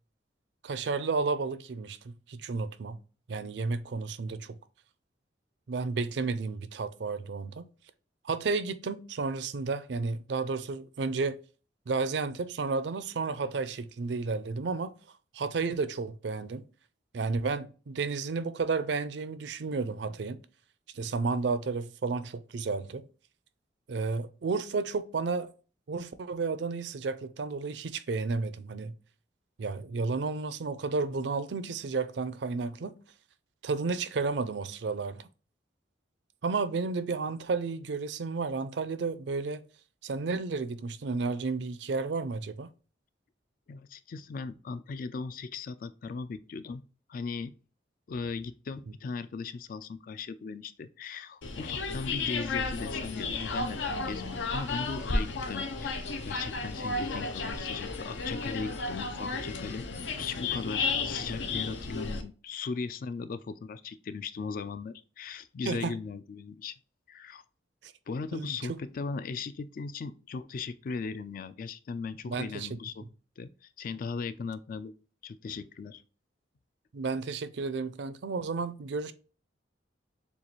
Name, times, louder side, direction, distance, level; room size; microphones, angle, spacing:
voice 1, 0.6-3.0 3.3-4.6 5.7-7.7 8.2-11.4 11.9-14.9 15.3-16.6 17.1-20.4 21.0-23.0 23.9-25.5 25.9-28.9 29.6-32.9 33.6-35.2 36.4-39.6 40.0-42.7 65.7-66.0 67.8-67.9 68.3-68.8 72.3-72.7 76.9-79.1, right 4 dB, 65° right, 0.4 m, -32 dB
voice 2, 43.7-46.8 47.1-47.5 48.1-59.9 60.2-66.7 67.1-67.4 68.1-73.0 73.4-74.9 75.2-76.0, left 5 dB, 50° left, 0.3 m, -38 dB
sound 1, 51.4-62.2, left 3 dB, 80° left, 0.6 m, -33 dB
6.8 x 2.4 x 3.0 m
head